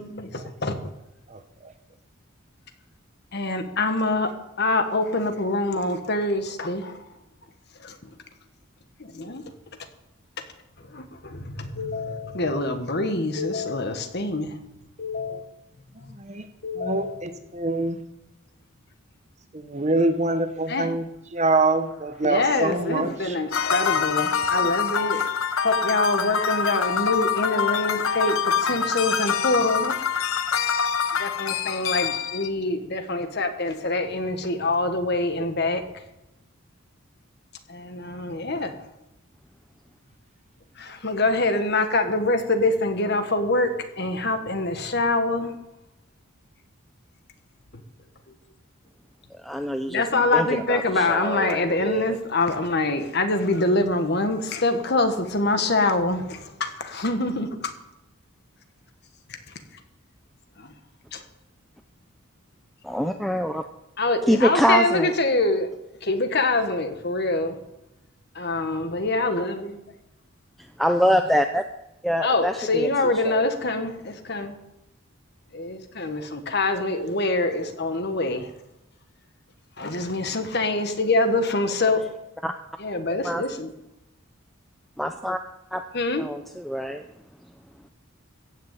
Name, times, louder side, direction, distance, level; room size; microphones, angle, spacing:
voice 1, 0.0-0.8 3.3-4.3 4.6-7.0 7.8-7.9 9.0-9.4 10.9-14.6 15.0-15.4 16.6-17.2 20.7-20.9 22.2-25.3 25.6-29.9 31.2-35.8 37.7-38.7 40.8-45.5 49.9-57.7 60.6-60.7 61.1-61.2 64.0-65.7 66.0-67.6 68.3-69.8 72.2-74.6 75.5-78.5 79.8-82.0 82.8-83.7 85.9-86.2, left 2 dB, 50° left, 1.5 m, -25 dB
voice 2, 16.1-16.5 16.8-18.0 19.5-21.1 21.3-23.4, right 2 dB, 35° right, 1.1 m, -25 dB
sound 1, 23.5-32.5, left 6 dB, 80° left, 0.9 m, -25 dB
voice 3, 49.4-52.2 62.8-63.6 64.3-65.1 70.8-71.6 72.0-73.5 82.4-82.5 83.2-83.4 85.0-85.4 85.7-85.8 86.2-87.0, equal, ahead, 0.6 m, -25 dB
15.0 x 6.6 x 8.7 m
head